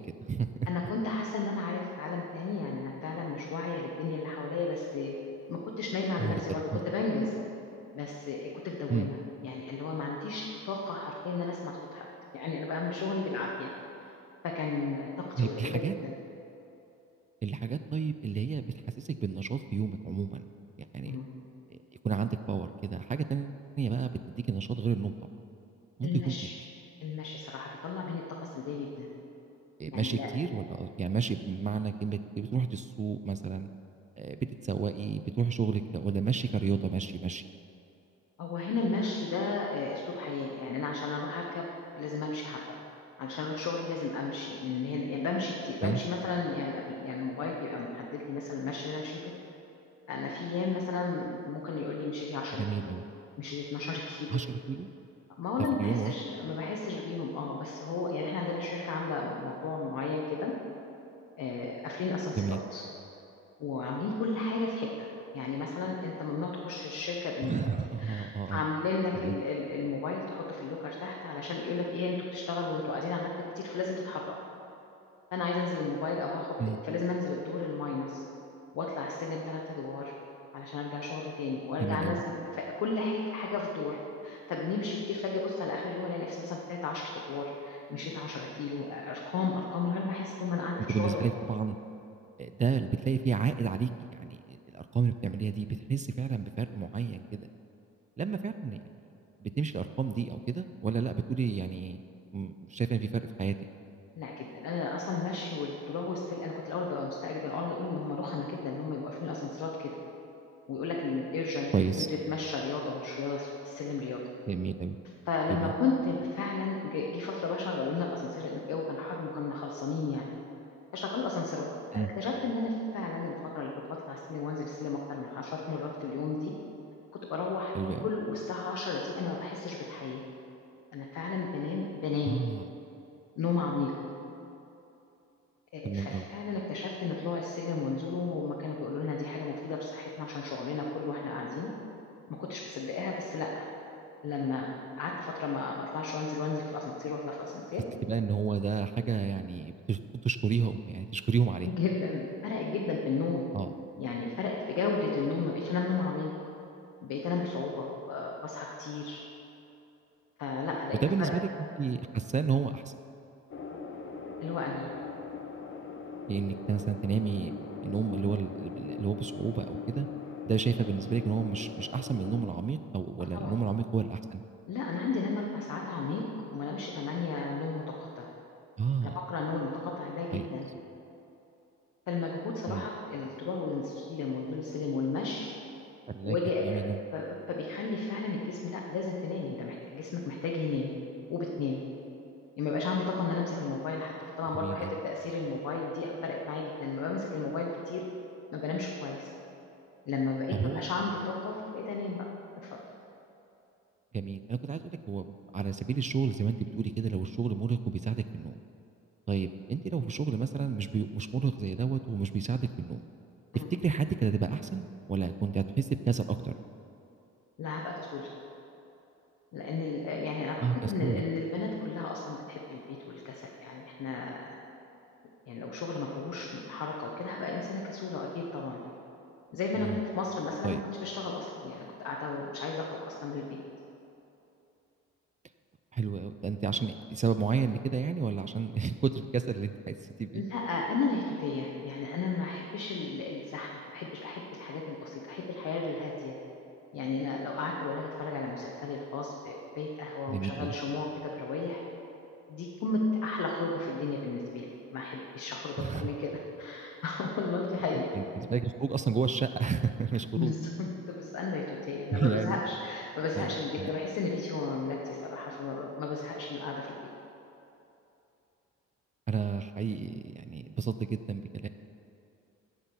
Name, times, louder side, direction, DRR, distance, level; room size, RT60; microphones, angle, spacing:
voice 1, 0.7-5.1 5.5-7.3 7.9-9.2 9.4-12.0 12.3-13.7 14.0-14.1 14.4-15.1 15.4-16.1 21.0-21.3 26.0-26.5 27.0-29.1 29.9-30.3 38.4-41.7 41.9-42.8 43.2-49.3 50.1-52.9 53.4-54.4 55.4-60.5 61.4-62.8 63.6-65.1 65.3-67.5 68.0-74.3 75.3-78.2 78.7-80.1 80.5-91.2 104.2-109.9 110.7-111.7 112.0-114.2 115.2-120.3 120.9-126.5 127.3-130.2 130.9-132.4 133.4-133.9 135.7-141.7 142.5-143.7 144.2-144.7 144.9-147.8 151.6-153.4 154.0-156.3 157.0-159.2 160.4-161.4 164.4-164.9 173.3-173.5 174.7-176.2 176.5-178.3 179.0-180.7 182.1-185.5 186.2-186.8 187.1-190.9 191.3-191.8 192.6-198.0 198.5-199.3 200.1-202.2 202.6-202.8 213.5-213.7 217.6-218.3 219.5-224.5 225.5-228.8 229.5-229.9 230.1-233.6 240.3-246.4 246.9-251.8 252.5-256.3 256.6-258.1 260.4-267.1, left 4 dB, 75° left, -1 dB, 1.1 m, -34 dB
voice 2, 15.4-15.9 17.4-18.6 19.0-20.4 20.8-21.2 22.0-25.2 26.0-26.5 29.8-33.7 34.2-37.4 45.8-46.0 52.6-53.0 54.3-54.9 55.7-56.1 62.4-62.6 67.4-68.6 69.1-69.4 76.6-76.8 81.8-82.2 90.8-91.8 92.4-97.5 98.2-98.8 99.4-102.0 102.3-103.5 111.7-112.1 114.5-115.0 115.5-115.7 121.9-122.1 127.7-128.1 132.3-132.7 135.8-136.3 148.0-151.7 153.5-153.7 161.0-161.5 161.8-162.9 166.3-170.1 170.5-174.4 178.8-179.2 180.3-180.5 182.7-182.9 186.1-186.4 186.6-187.0 194.5-195.0 200.5-200.9 204.1-208.5 209.3-213.0 213.5-216.5 220.6-221.2 229.8-230.0 230.6-230.8 235.9-240.4 250.3-250.7 255.8-256.1 257.9-260.5 262.1-262.6 263.4-263.5 263.8-263.9 269.3-271.7, right 6 dB, 25° right, 11 dB, 0.4 m, -31 dB
abstract background atmosphere, 163.5-172.4, left 5 dB, 40° left, 0.9 m, -41 dB
9.8 x 5.9 x 7.0 m, 2.9 s
cardioid pair, 90°, 30 cm